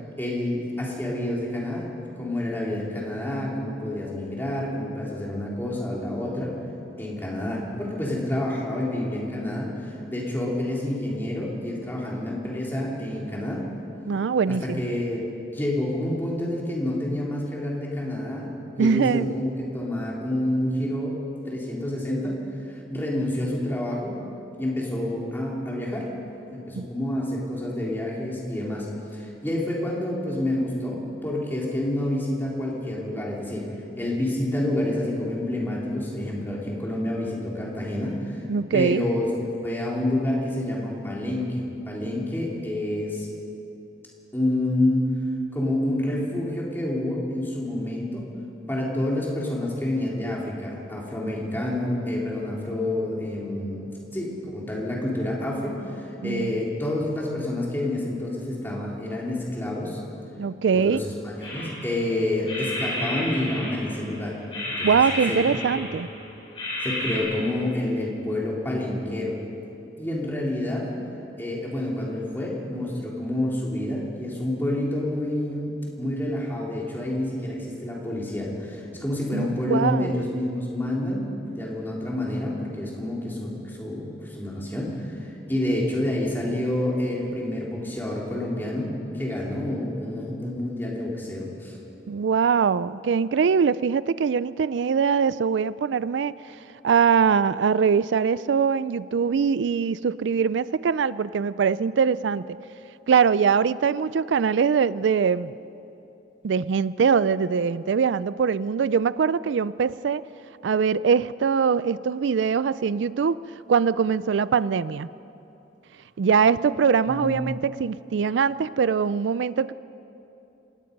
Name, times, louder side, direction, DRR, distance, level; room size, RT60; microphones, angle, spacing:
voice 1, 0.2-1.9 2.2-6.6 7.0-13.7 14.5-15.3 15.5-18.5 18.7-22.4 22.6-24.2 24.6-26.1 26.5-33.7 34.0-38.4 38.7-43.3 44.3-45.1 45.5-48.3 48.7-60.0 60.7-64.4 64.6-64.9 65.3-65.4 65.7-65.9 66.8-69.4 70.0-70.9 71.4-91.8 117.1-117.5, left 1 dB, 10° left, -3 dB, 3.5 m, -28 dB
voice 2, 14.1-14.8 18.8-19.3 26.7-26.9 38.5-39.0 56.2-56.6 60.4-61.0 64.8-66.1 79.3-80.1 92.1-96.6 96.8-102.6 103.1-105.5 106.4-110.3 110.6-113.4 113.7-115.1 116.2-119.7, right 6 dB, 85° right, 18 dB, 0.4 m, -22 dB
sound 1, 61.4-62.1 62.5-64.1 64.5-66.2 66.5-67.2, left 1 dB, 30° left, 6.7 m, -31 dB
26.5 x 18.5 x 5.3 m, 2.8 s
head